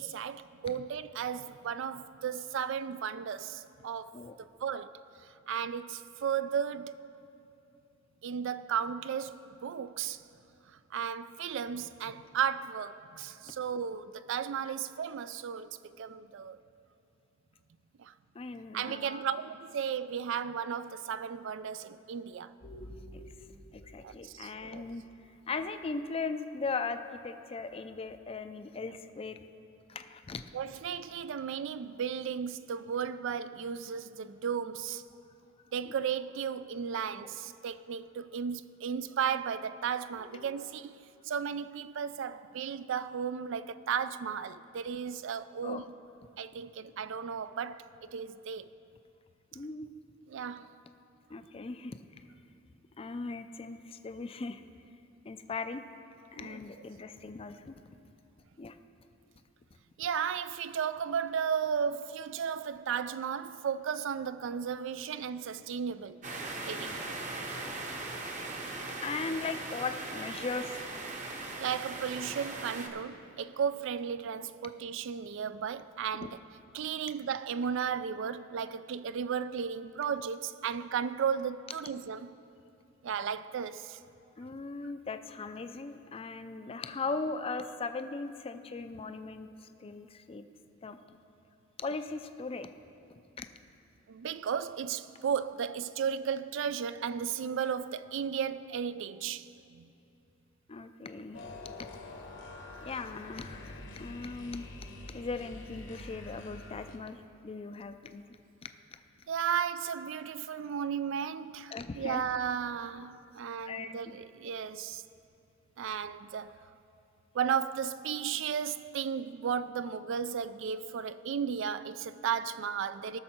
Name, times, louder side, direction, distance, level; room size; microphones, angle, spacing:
voice 1, 0.0-4.1 4.4-7.0 8.2-9.4 9.6-10.2 10.9-16.6 18.0-18.1 18.7-22.5 24.0-24.8 30.5-35.1 35.7-40.9 41.2-45.8 46.4-48.7 50.3-50.7 56.4-56.8 60.0-66.2 66.7-66.9 71.6-76.4 76.7-82.3 83.0-84.0 94.1-99.9 109.3-115.0 115.8-116.7 117.3-123.2, right 7 dB, 65° right, 0.3 m, -34 dB
voice 2, 18.3-19.4 23.1-23.2 23.7-25.0 25.5-29.4 29.9-30.4 35.9-36.0 40.2-40.6 45.6-45.8 49.5-49.9 51.3-52.0 53.0-54.6 55.2-55.8 56.3-57.7 58.6-58.8 66.8-67.0 69.0-70.8 76.2-76.3 84.4-89.5 89.8-90.4 90.8-91.0 91.8-92.7 93.4-93.5 100.7-101.5 101.8-101.9 102.8-104.7 105.1-108.2 108.6-109.0 111.7-112.2 113.6-114.0, left 4 dB, 30° left, 0.4 m, -38 dB
sound 1, 22.6-25.3 25.7-25.9 27.0-27.1 27.7-27.8 28.1-28.2, equal, 85° left, 1.3 m, -50 dB
sound 2, 66.2-72.9, right 2 dB, 40° right, 0.9 m, -39 dB
sound 3, 101.3-107.0, left 2 dB, 65° left, 1.0 m, -46 dB
18.5 x 6.4 x 4.4 m
head